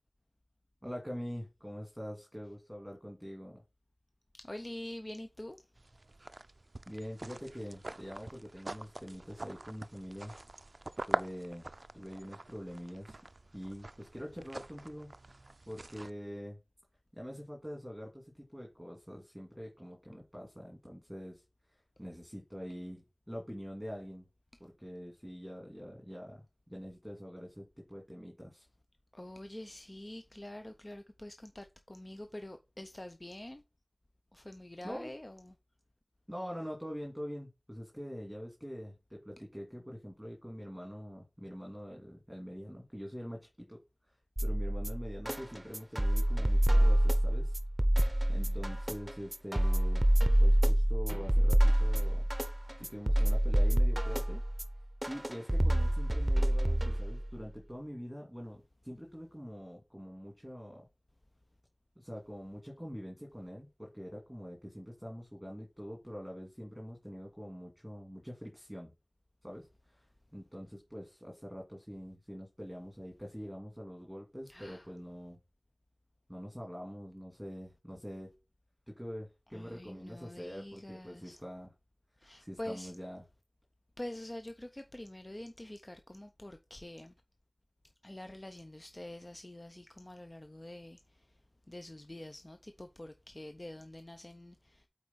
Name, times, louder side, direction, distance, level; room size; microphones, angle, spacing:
voice 1, 0.8-3.6 6.9-10.3 11.1-11.7 11.9-13.2 13.5-15.1 15.7-16.6 17.1-24.3 24.6-26.4 26.7-28.7 34.8-35.1 36.3-43.8 44.1-44.2 44.4-47.6 48.3-50.0 50.4-52.3 52.8-54.4 55.1-60.9 62.0-68.9 69.4-70.1 70.3-75.4 76.3-78.3 78.9-81.7 82.4-83.2, equal, 5° right, 2.1 m, -44 dB
voice 2, 4.4-5.6 29.1-33.6 34.3-35.6 45.9-46.0 48.4-48.7 74.5-74.9 79.5-81.5 82.2-82.9 84.0-87.1 88.0-91.4 91.7-94.9, left 1 dB, 40° left, 0.6 m, -46 dB
sound 1, 5.8-16.1, right 2 dB, 70° right, 0.4 m, -43 dB
sound 2, 44.4-57.3, right 1 dB, 25° right, 0.7 m, -27 dB
8.1 x 4.3 x 4.1 m
wide cardioid pair, 45°, 0 cm